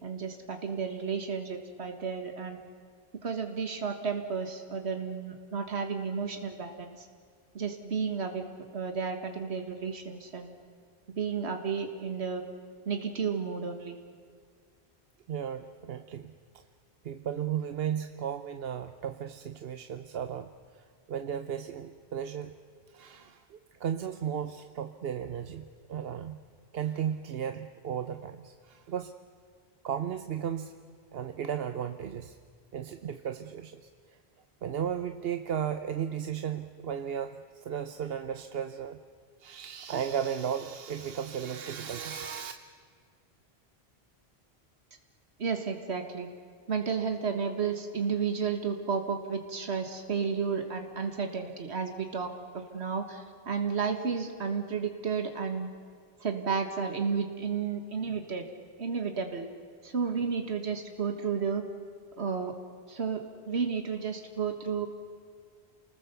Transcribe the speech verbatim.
and just cutting their relationships by their and because of these short tempers or the not having emotional balance, just being away, uh, they are cutting their relations and being away in the negative mood only. Yeah, definitely. People who remains calm in the toughest situations are uh, when they are facing pressure consumes most of their energy and uh, can think clearly over the times because calmness becomes an hidden advantages in si- difficult situations. Whenever we take uh, any decision when we are frustrated under stress, uh, anger and all, it becomes very much difficult. Yes, exactly. Mental health enables individual to cope up with stress, failure, and uncertainty, as we talk of now. And life is unpredicted, and setbacks are invi- in, inevitable. Inevitable. So we need to just go through the. Uh, so we need to just go through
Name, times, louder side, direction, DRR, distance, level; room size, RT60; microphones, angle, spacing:
voice 1, 0.0-2.6 3.2-7.1 7.5-8.4 8.7-10.6 11.2-12.4 12.9-13.9 45.4-46.3 46.7-55.7 56.2-58.5 58.8-59.5 59.8-61.6 62.2-62.5 62.9-64.9, right 6 dB, 85° right, 5 dB, 1.8 m, -32 dB
voice 2, 15.3-16.6 17.0-22.6 22.9-25.6 25.9-26.4 26.7-29.1 29.8-30.7 31.1-32.4 32.7-34.2 34.6-39.0 39.4-42.5, right 8 dB, 65° right, 8 dB, 1.0 m, -35 dB
29.0 x 20.0 x 6.8 m, 2.1 s
omnidirectional pair, 1.1 m